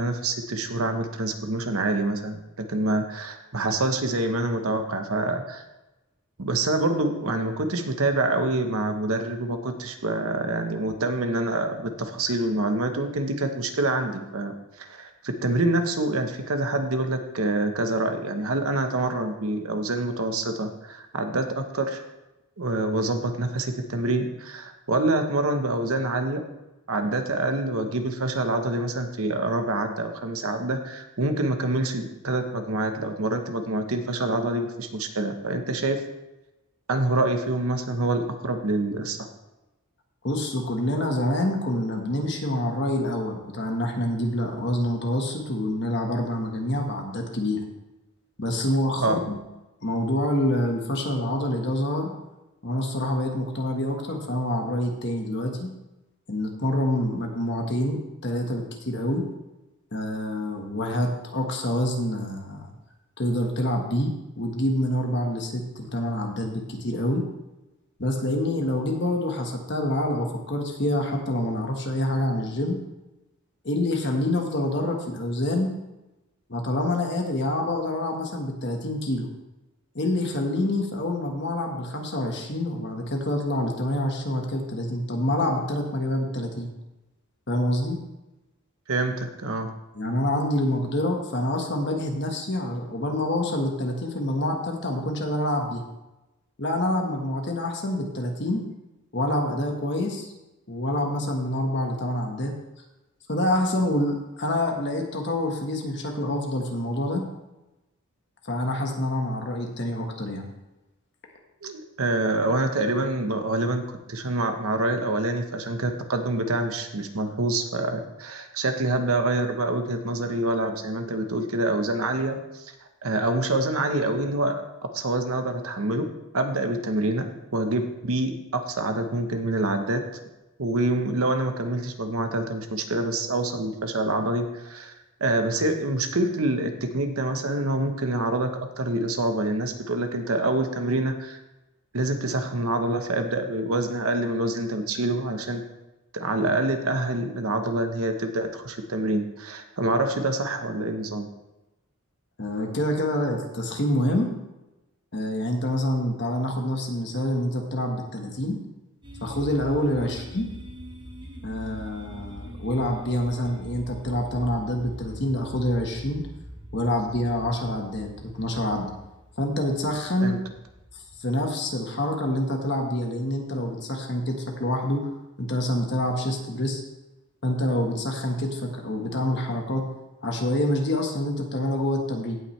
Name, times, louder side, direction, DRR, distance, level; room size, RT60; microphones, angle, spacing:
voice 1, 0.0-5.6 6.4-14.5 14.8-22.0 22.6-26.4 26.9-36.0 36.9-39.3 49.0-49.2 88.9-89.7 111.6-122.7 123.0-124.6 124.9-126.1 126.3-130.0 130.6-134.9 135.2-141.4 141.9-145.6 146.1-151.3 170.2-170.4, right 2 dB, 75° right, 6 dB, 1.1 m, -26 dB
voice 2, 40.2-47.6 48.4-49.4 49.8-52.1 52.6-55.7 56.3-59.3 59.9-62.7 63.2-67.2 68.0-72.8 73.6-75.7 76.5-79.3 79.9-86.7 87.5-88.0 89.9-95.8 96.6-98.6 99.1-100.3 100.7-102.5 103.3-107.3 108.5-110.4 152.4-154.3 155.1-158.6 159.2-160.5 161.4-166.2 166.7-168.9 169.4-170.3 170.9-175.1 175.4-176.8 177.4-179.9 180.2-182.4, left 1 dB, 50° left, 2 dB, 1.4 m, -27 dB
sound 1, 159.0-171.9, equal, 20° right, 1.0 m, -42 dB
16.5 x 5.9 x 3.3 m, 0.98 s
head